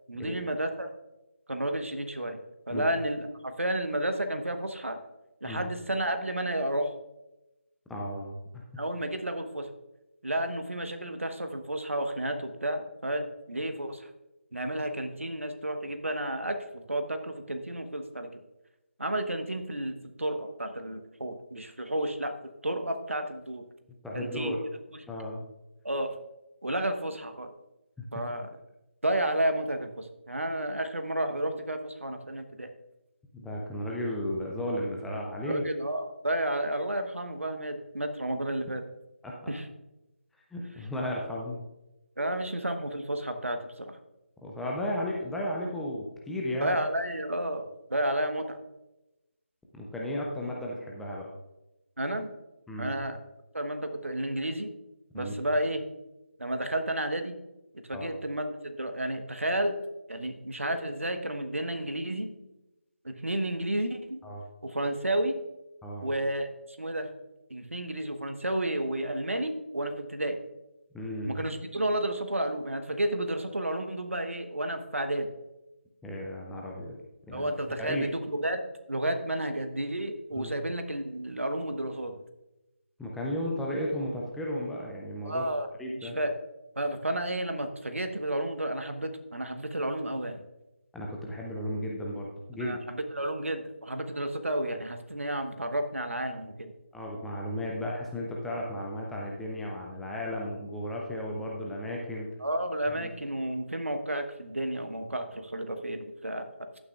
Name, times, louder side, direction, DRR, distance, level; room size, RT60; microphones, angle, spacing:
voice 1, 0.1-0.9 1.5-2.4 2.7-5.0 5.4-6.9 8.8-9.7 10.2-14.1 14.5-18.4 19.0-22.4 22.6-23.7 24.1-24.5 25.8-26.1 26.6-27.5 28.1-28.5 29.0-32.7 35.4-38.8 39.5-39.7 42.2-44.0 46.6-47.6 47.9-48.6 52.0-52.3 52.8-53.2 53.5-54.7 55.1-55.8 56.4-57.3 57.9-59.8 60.1-62.3 63.0-64.2 64.6-65.4 66.0-67.1 67.5-70.4 71.3-75.3 77.3-78.6 78.9-82.2 85.2-85.7 85.9-86.3 86.8-90.4 92.6-96.7 102.4-106.7, right 1 dB, 75° right, 7 dB, 1.2 m, -31 dB
voice 2, 7.9-8.6 24.0-24.6 25.1-25.4 28.0-28.1 33.3-35.6 39.2-39.3 40.5-41.6 44.4-46.8 49.7-51.3 52.7-53.0 55.1-55.3 57.9-58.1 64.2-64.4 65.8-66.1 70.9-71.4 76.0-77.0 77.3-77.5 77.8-78.1 80.3-80.5 83.0-85.5 85.8-86.2 90.9-92.8 96.9-102.3 102.9-103.1, left 1 dB, ahead, -3 dB, 0.5 m, -34 dB
11.5 x 9.1 x 2.4 m, 0.97 s
figure-of-eight pair, 155°, 7 cm